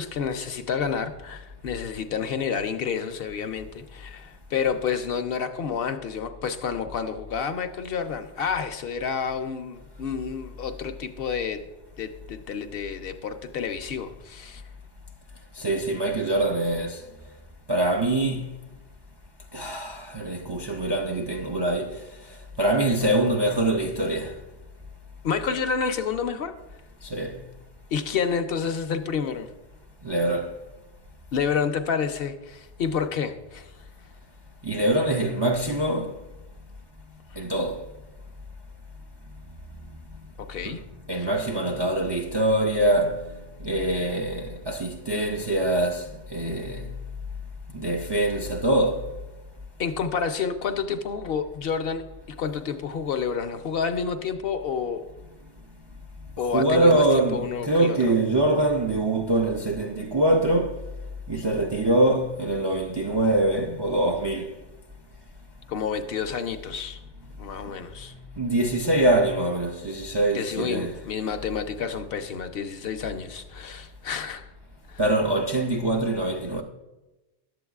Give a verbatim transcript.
que necesita ganar, necesitan generar ingresos, obviamente, pero pues no, no era como antes. Yo, pues cuando, cuando jugaba Michael Jordan, ah, eso era un, un otro tipo de, de, de, tele- de- de deporte televisivo. Sí, sí, Michael Jordan es, para mí, una discusión muy grande que tengo por ahí. Para mí es el segundo mejor de la historia. ¿Michael Jordan el segundo mejor? Sí, ¿Y quién entonces es el primero? LeBron. ¿LeBron te parece? ¿Y por qué? Y LeBron es el máximo en todo. Ok. El máximo anotador de la historia, eh, asistencias, eh, defensa, todo. En comparación, ¿cuánto tiempo jugó Jordan y cuánto tiempo jugó LeBron? ¿Han jugado al mismo tiempo o, o ha tenido más tiempo Jugaron, uno que el creo otro? que Jordan debutó en el setenta y cuatro y se retiró en el noventa y nueve o dos mil. Como veintidós añitos, más o menos. dieciséis años más o menos, dieciséis, Que si, uy, diecisiete. mis matemáticas son pésimas, dieciséis años. Perdón, ochenta y cuatro y noventa y nueve.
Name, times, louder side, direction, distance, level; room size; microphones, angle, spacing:
voice 1, 0.0-11.6 12.0-14.6 25.2-26.5 27.9-29.5 31.3-33.7 40.5-40.8 41.2-41.3 49.8-52.0 52.4-55.0 56.4-57.0 57.3-58.2 65.7-67.0 67.4-68.1 70.3-74.5 74.9-75.0, left 6 dB, 65° left, 0.7 m, -29 dB
voice 2, 15.5-17.0 17.7-18.5 19.5-24.4 27.0-27.5 30.0-30.6 34.6-36.2 37.4-37.9 40.6-43.3 43.6-46.9 47.7-49.1 56.4-60.8 61.3-64.6 68.4-71.0 75.0-76.6, right 1 dB, 45° right, 0.3 m, -24 dB
11.5 x 7.8 x 2.3 m
omnidirectional pair, 1.2 m